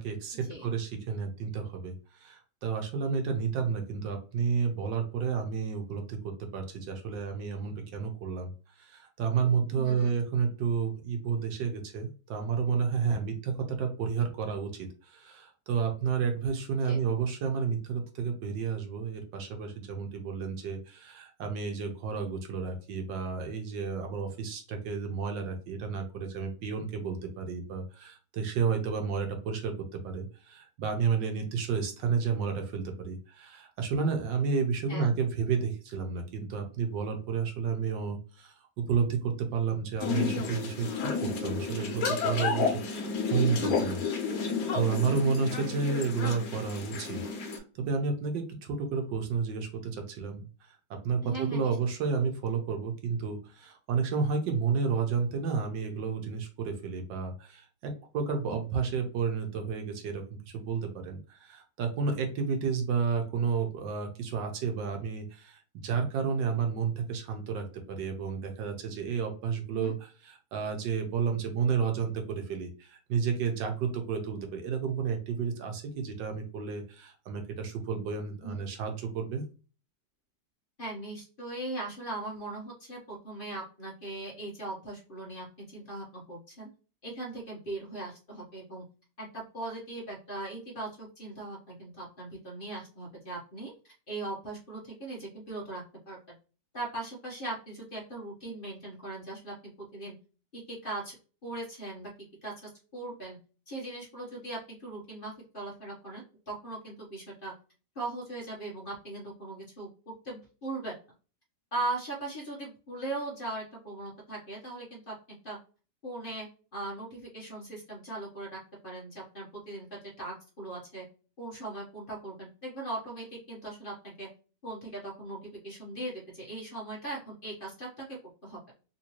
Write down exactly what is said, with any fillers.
কে accept জি। করে শিখে নে নিতে হবে। তো আসলে আমি এটা নিতাম না। কিন্তু আপনি বলার পরে আমি উপলব্ধি করতে পারছি যে আসলে আমি এমনটা কেন করলাম। তো আমার মধ্যেও হুম। এখন একটু ই বোধ এসে গেছে। তো আমারও মনে হয় হ্যাঁ, মিথ্যা কথাটা পরিহার করা উচিত। তো আপনার এডভাইস শুনে জি। আমি অবশ্যই আমার মিথ্যা কথা থেকে বেরিয়ে আসবো। এর পাশাপাশি যেমনটি বললেন যে, আমি এই যে ঘর অগোছালো রাখি বা এই যে আমার অফিসটাকে যে ময়লা রাখি, এটা না করে যে আমি পিয়নকে বলতে পারি বা তো সে হয়তোবা ময়লাটা পরিষ্কার করতে পারে বা আমি আমার নি নির্দিষ্ট স্থানে যেয়ে ময়লাটা ফেলতে পারি। আসলে না আমি এই বিষয়গুলো হ্যাঁ। আগে ভেবে দেখেছিলাম না। কিন্তু আপনি বলার পরে আসলে আমি অ উপলব্ধি করতে পারলাম যে আমি এই সকল বিষয় কি করতাম? আসলে এগুলো তো করা আমি হয়নি কখনো। তো আমারও মনে হচ্ছে যে এগুলা করা উচিত। তবে আমি আপনাকে একটু ছোট করে প্রশ্ন জিজ্ঞেস করতে চাচ্ছিলাম। আপনার হ্যাঁ, হ্যাঁ, কথাগুলো নিশ্চয়ই। অবশ্যই আমি ফলো করব। কিন্তু অনেক সময় হয় কি মনের অজান্তে না আমি এগুলো জিনিস করে ফেলি বা এক প্রকার ব অভ্যাসে পরিণত হয়ে গেছে এরকম কিছু বলতে পারেন। তা কোনো এক্টিভিটিস বা কোনো আ কিছু আছে বা আমি যার কারণে আমার মনটাকে শান্ত রাখতে পারি এবং দেখা যাচ্ছে যে এই অভ্যাসগুলো হুম। আ যে বললাম যে মনের অজান্তে করে ফেলি। নিজেকে জাগ্রত করে তুলতে পারি। এরকম কোনো এক্টিভিটিস আছে কি যেটা আমি করলে আমাকে এটা সুফল বয়ান মানে সাহায্য করবে? হ্যাঁ, নিশ্চয়ই। আসলে আমার মনে হচ্ছে প্রথম এ আপনাকে এই যে অভ্যাসগুলো নিয়ে আপনি চিন্তাভাবনা করছেন, এখান থেকে বের হয়ে আসতে হবে এবং একটা পজিটিভ একটা ইতিবাচক চিন্তাভাবনা কিন্তু আপনার ভিতর নিয়ে আসতে হবে যে আপনি এই অভ্যাসগুলো থেকে নিজেকে বিরত রাখতে পারবেন। তার পাশাপাশি আপনি যদি একটা রুটিন মেইনটেইন করেন যে আসলে আপনি প্রতিদিন কি, কি কাজ করেছেন বা কি, কি কাজ-টাজ করবেন, সেই জিনিসগুলো যদি আপনি একটু রুটিন মাফিক চলাফেরা করেন, তখনও কিন্তু বিষয়টা সহজ হয়ে যাবে এবং আপনি কিন্তু কোন কিছু করতে ভুলবেন না। পাশাপাশি যদি ভুলেও যাওয়ার একটা প্রবণতা থাকে, তাহলে কিন্তু আপনি একটা ফোনে আ নোটিফিকেশন সিস্টেম চালু করে রাখতে পারেন যে আপনার প্রতিদিনকার যে টাস্ক গুলো আছে, কোন সময় কোনটা করবেন। দেখবেন অটোমেটিক কিন্তু আসলে আপনাকে ফোন থেকে তখন নোটিফিকেশন দিয়ে দেবে যে এই সময়টা এখন এই কাজটা আপনাকে করতে হবে।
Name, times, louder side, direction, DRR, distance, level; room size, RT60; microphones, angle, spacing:
voice 1, 0.0-8.5 8.8-42.8 43.3-47.2 47.5-50.8 51.0-79.4, right 5 dB, 80° right, 4 dB, 1.5 m, -31 dB
voice 2, 9.7-10.2 16.8-17.0 34.9-35.1 45.0-45.3 51.2-51.7 58.5-58.6 69.7-69.9 78.4-78.5 80.8-86.7 87.0-88.8 89.2-96.2 96.7-100.1 100.5-101.1 101.4-102.1 102.4-103.4 103.7-107.5 107.9-109.9 110.2-110.9 111.7-115.1 115.4-115.6 116.0-116.5 116.7-121.0 121.4-124.3 124.6-128.0 128.4-128.6, right 2 dB, 35° left, -3 dB, 1.1 m, -39 dB
sound 1, 40.0-47.6, left 5 dB, 65° left, 1.4 m, -31 dB
3.6 x 2.7 x 2.9 m, 0.37 s
omnidirectional pair, 1.9 m